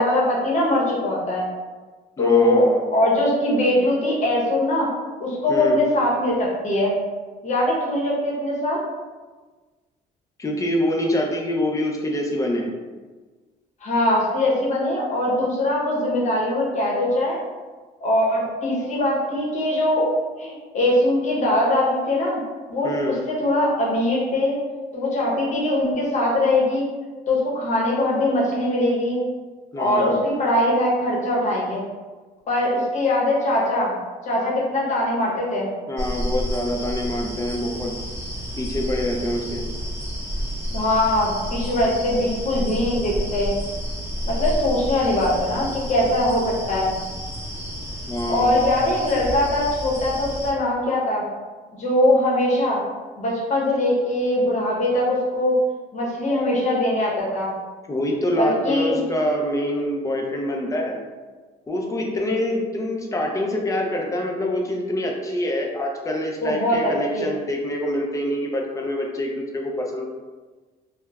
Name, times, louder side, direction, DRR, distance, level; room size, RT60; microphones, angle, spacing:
voice 1, 0.0-1.4 2.2-4.9 5.2-6.9 7.4-8.8 13.8-17.4 18.0-20.1 20.4-22.4 22.7-24.6 24.9-26.9 27.3-29.2 29.8-31.8 32.5-33.9 34.2-35.7 40.7-43.5 44.2-46.9 48.3-51.2 51.8-52.8 53.2-55.6 55.9-57.5 58.4-59.0 66.4-67.3, left 1 dB, 45° left, -4 dB, 0.9 m, -21 dB
voice 2, 2.2-2.9 5.5-5.8 10.4-12.7 22.8-23.2 29.7-30.2 35.9-37.9 38.6-39.6 48.1-48.5 57.9-61.0 61.7-70.1, left 1 dB, 20° left, 0 dB, 0.4 m, -25 dB
sound 1, 36.0-50.5, equal, 15° right, 0.8 m, -30 dB
3.0 x 2.1 x 2.3 m, 1.3 s
cardioid pair, 110°, 17 cm